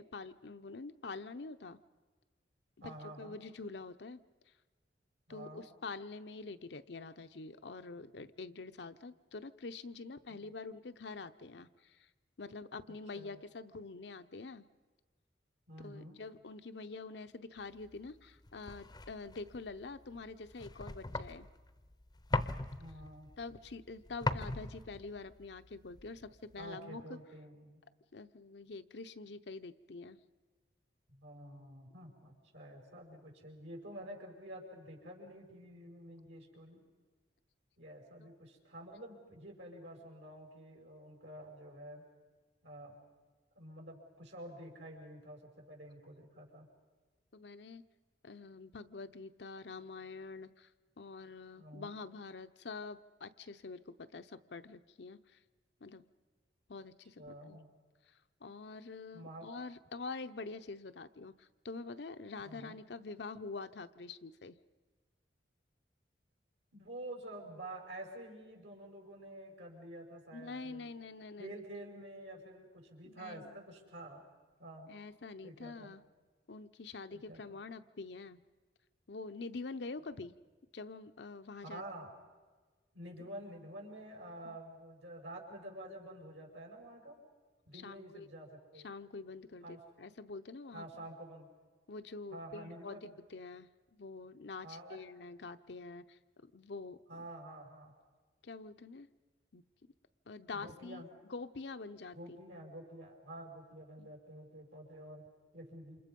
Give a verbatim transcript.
पाल वो ना पालना नहीं होता हाँ बच्चों हाँ का, हाँ वो जो झूला होता है, तो हाँ। उस पालने में ही लेटी रहती है राधा जी। और एक डेढ़ साल तक तो ना कृष्ण जी ना पहली बार उनके घर आते हैं, मतलब अपनी अच्छा। मैया के साथ घूमने आते हैं। हम्म तो हम्म। जब उनकी मैया उन्हें ऐसे दिखा रही होती ना, "अ, अ, देखो लल्ला तुम्हारे जैसा एक और बच्चा है", तब सी- तब राधा जी पहली बार अपनी आंखें खोलती है और सबसे पहला आंखें मुख खोलती हैं। अ, ये कृष्ण जी का ही देखती हैं। हाँ हाँ, अच्छा ऐसा भी कुछ है, ये तो मैंने कभी आज तक देखा भी नहीं टीवी में ये स्टोरी। ये ऐसा भी कुछ था, मतलब ये पहली बार सुन रहा हूँ कि अ, उनका जो है अ, मतलब कुछ और देखा ही नहीं था, सबसे पहले इनको देखा था। तो मैंने अ, भगवत गीता, रामायण और हाँ महाभारत सब अच्छे से मेरे को पता है, सब पढ़ रखी है, मतलब बहुत अच्छे से पता है। अच्छा। और महा और और एक बढ़िया चीज बताती हूँ। तुम्हें पता है हाँ राधा हाँ। रानी का विवाह हुआ था कृष्ण से? वो सब बा- ऐसे ही दोनों लोगों ने कर लिया था शायद, नहीं नहीं नहीं नहीं नहीं खेल खेल में, या फिर कुछ भी था, नहीं, ऐसा कुछ था। हाँ। ऐसा नहीं फिर था। क्या था? उनकी शादी फिर के क्या था? प्रमाण अब भी हैं। वो निधिवन गए हो कभी, जब हम वहां जाते? हाँ, निधिवन निधिवन में आ, ज- रात में दरवाजा बंद हो जाता है ना वहाँ का, दिन में शाम ही को सिर्फ ही जा सकते हैं। शाम को ही बंद कर हाँ देते, ऐसा बोलते हैं ना वहां हाँ, पे। शाम को बंद। वो जो हाँ हाँ, पेड़ पौधे निधिवन। होते हैं, वो हाँ नाचते अ- हैं गाते हैं, वो हाँ हाँ हाँ। क्या बोलते हैं ना, दासी गोपियाँ। गोपियां बन जाती। गोपियाँ गोपियाँ हाँ, गोपियाँ बन जाते हैं पेड़ पौधे और कृष्ण जी।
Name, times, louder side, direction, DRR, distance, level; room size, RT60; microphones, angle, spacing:
voice 1, 0.0-1.8 3.2-4.2 5.3-12.1 12.4-14.7 15.8-21.5 23.4-27.0 28.1-30.2 38.2-38.3 47.3-47.8 48.2-50.7 51.0-55.4 55.8-56.1 56.7-57.6 58.1-64.5 70.3-71.5 73.0-73.6 74.9-76.0 76.5-78.4 79.1-80.4 80.7-81.8 84.4-84.6 87.7-88.3 88.7-91.0 91.9-93.0 93.3-97.0 98.4-99.1 99.5-99.6 100.3-101.0 101.3-102.4 104.0-104.1, left 3 dB, 65° left, 10 dB, 0.7 m, -46 dB
voice 2, 2.8-3.4 5.3-5.7 10.3-10.5 13.1-13.4 15.7-16.1 22.8-23.3 26.6-27.8 31.1-36.8 37.8-42.1 42.6-43.0 43.6-46.7 51.6-51.9 57.2-57.7 59.1-59.5 62.4-62.8 66.7-70.9 71.4-74.2 74.6-74.9 75.4-75.9 77.1-77.6 81.6-82.1 82.9-87.2 87.7-88.9 89.6-89.8 90.7-91.5 92.3-93.1 94.6-95.0 97.1-97.9 100.5-101.1 102.1-106.0, right 1 dB, 85° right, 1 dB, 5.6 m, -49 dB
sound 1, 17.8-26.7, left 2 dB, 25° left, 0.7 m, -41 dB
28.5 x 26.5 x 5.3 m, 1.4 s
head